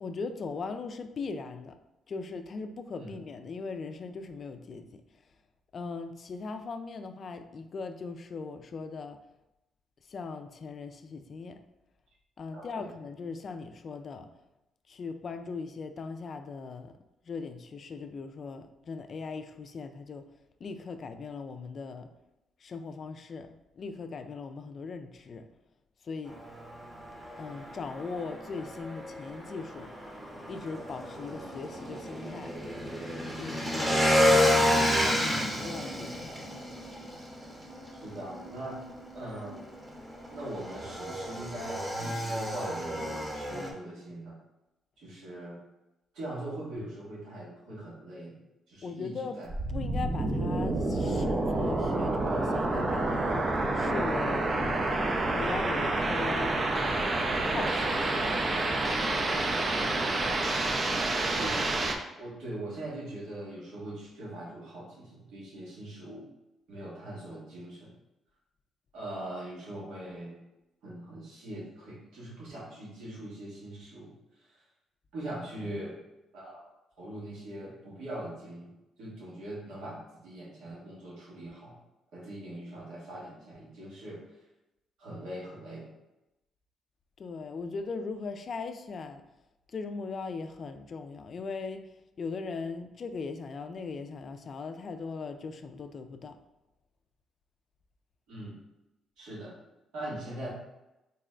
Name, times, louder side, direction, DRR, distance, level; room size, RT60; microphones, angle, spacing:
voice 1, 0.0-1.8 2.1-5.0 5.7-9.2 10.1-11.6 12.4-14.3 14.9-16.9 17.3-20.3 20.6-22.1 22.6-25.5 26.0-26.4 27.4-29.9 30.5-32.5 33.4-34.2 34.7-36.3 48.8-49.4 49.7-53.4 53.7-54.5 55.3-56.5 57.4-58.2 75.6-75.8 87.2-89.2 89.7-91.8 92.2-96.4, left 4 dB, 50° left, 8 dB, 0.3 m, -39 dB
voice 2, 12.5-12.9 35.3-35.7 38.0-38.8 39.1-39.6 40.3-44.4 45.0-45.6 46.1-48.3 48.7-49.5 59.2-59.7 61.3-61.6 62.2-66.3 66.7-67.9 68.9-70.4 70.8-74.6 75.1-76.0 76.3-76.7 77.0-78.7 79.0-81.8 82.1-84.2 85.0-85.9 98.3-98.6 99.2-99.5 99.9-100.5, right 1 dB, 85° right, -6 dB, 1.4 m, -41 dB
Motorcycle / Engine, 26.3-43.7, equal, 20° right, 0.9 m, -31 dB
sound 1, 49.5-62.0, right 2 dB, 35° right, 0.5 m, -28 dB
3.9 x 2.1 x 3.7 m, 0.93 s
cardioid pair, 90°, 0 cm